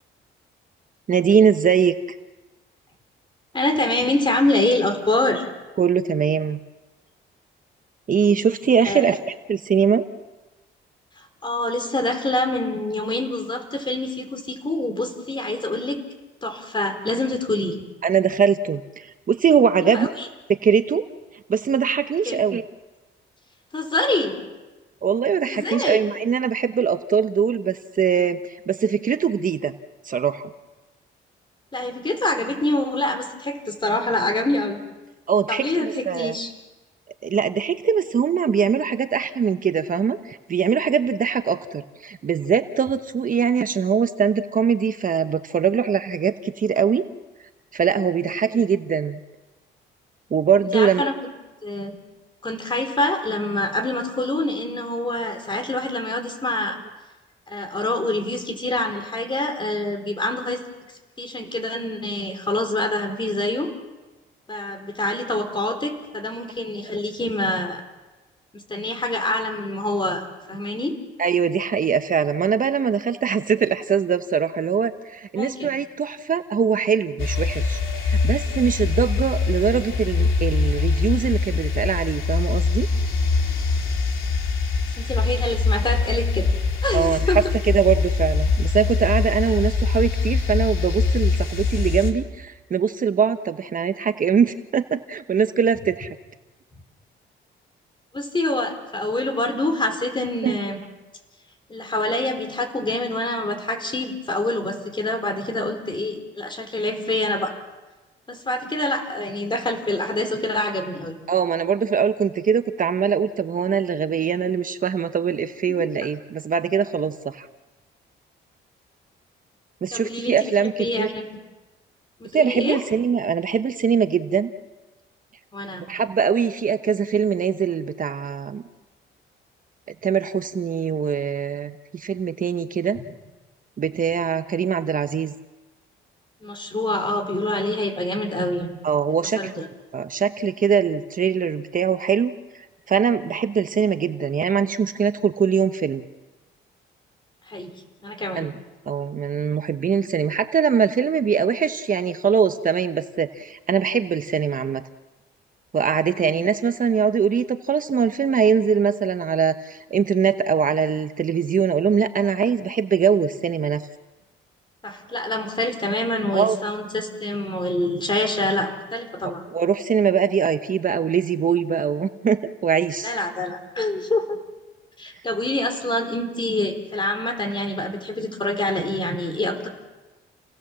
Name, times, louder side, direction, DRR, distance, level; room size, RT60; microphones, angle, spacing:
voice 1, 1.1-2.2 5.8-6.6 8.1-9.2 9.5-10.0 18.0-20.1 20.6-21.0 21.5-22.6 25.0-29.8 30.0-30.5 35.3-36.3 37.2-47.0 47.7-49.2 50.3-51.1 71.2-82.9 86.9-96.1 100.4-100.6 111.3-117.5 119.8-121.1 122.3-124.5 125.9-128.6 130.0-133.0 133.8-135.3 138.8-139.5 139.9-146.0 148.4-148.5 148.9-154.8 155.7-163.8 166.3-166.6 169.2-173.1, right 7 dB, 45° right, 10 dB, 1.0 m, -22 dB
voice 2, 3.5-5.5 8.8-9.1 11.2-16.0 16.4-17.8 19.8-20.3 22.2-22.4 23.7-24.4 25.5-26.0 31.7-34.8 35.5-36.5 48.5-48.6 50.7-51.1 51.6-52.0 52.4-56.8 57.5-60.6 61.2-63.7 64.5-67.8 68.5-70.9 75.3-75.7 85.0-86.4 86.8-87.4 98.1-100.8 101.7-107.5 108.3-111.1 115.7-115.8 119.9-121.2 122.2-122.8 125.5-125.8 136.4-138.8 139.4-139.7 147.5-147.7 148.0-148.5 156.1-156.3 164.8-169.4 173.0-174.2 175.0-179.7, left 1 dB, 25° left, 6 dB, 4.5 m, -26 dB
sound 1, 77.2-92.1, left 4 dB, 85° left, 3.5 m, -23 dB
30.0 x 18.5 x 7.5 m, 1.2 s
cardioid pair, 90°, 20 cm